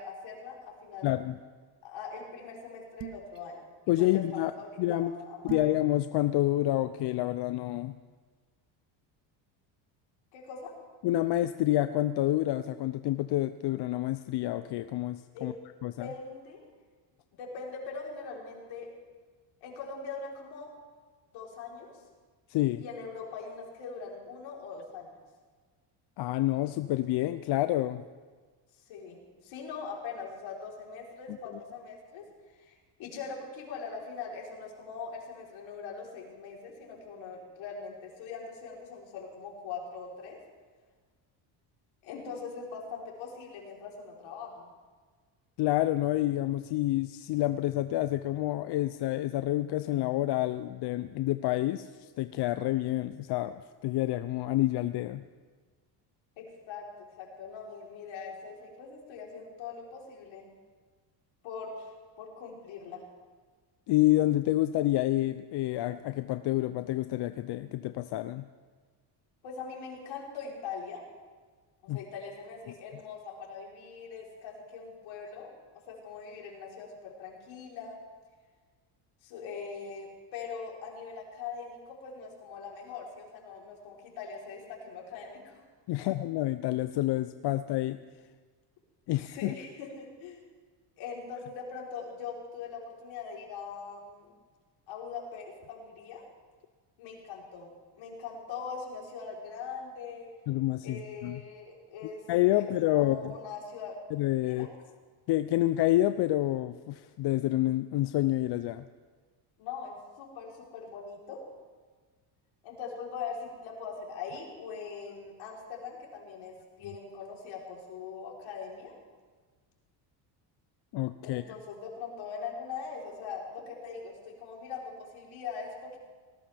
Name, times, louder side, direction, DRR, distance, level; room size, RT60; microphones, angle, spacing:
voice 1, 0.0-1.1 1.8-3.6 4.0-5.6 10.3-10.7 15.3-15.5 16.0-16.7 17.3-18.9 19.6-20.7 21.3-21.9 22.8-25.1 28.9-32.3 32.6-40.4 42.0-44.7 56.4-56.9 57.2-60.5 61.4-61.9 62.2-63.0 69.4-71.0 71.8-75.5 75.9-78.0 79.2-85.6 85.9-86.1 89.2-90.4 91.0-94.3 94.9-96.2 97.0-100.3 100.8-102.2 102.5-102.7 102.9-104.0 104.5-104.7 109.6-111.4 112.6-118.9 121.2-126.0, left 5 dB, 75° left, -2 dB, 4.1 m, -41 dB
voice 2, 1.0-1.4 3.9-4.5 4.8-5.1 5.4-7.9 11.0-15.5 15.8-16.1 22.5-22.8 26.2-28.1 45.6-55.2 63.9-68.4 71.9-72.0 85.9-88.0 89.1-89.5 100.5-101.4 102.3-103.3 104.1-104.7 105.3-108.8 120.9-121.4, left 15 dB, 55° left, 11 dB, 0.6 m, -28 dB
open whiskey bottle, 3.0-3.4 5.5-5.8, right 13 dB, 45° right, 1.0 m, -40 dB
19.0 x 18.0 x 3.5 m, 1.5 s
cardioid pair, 100°, 47 cm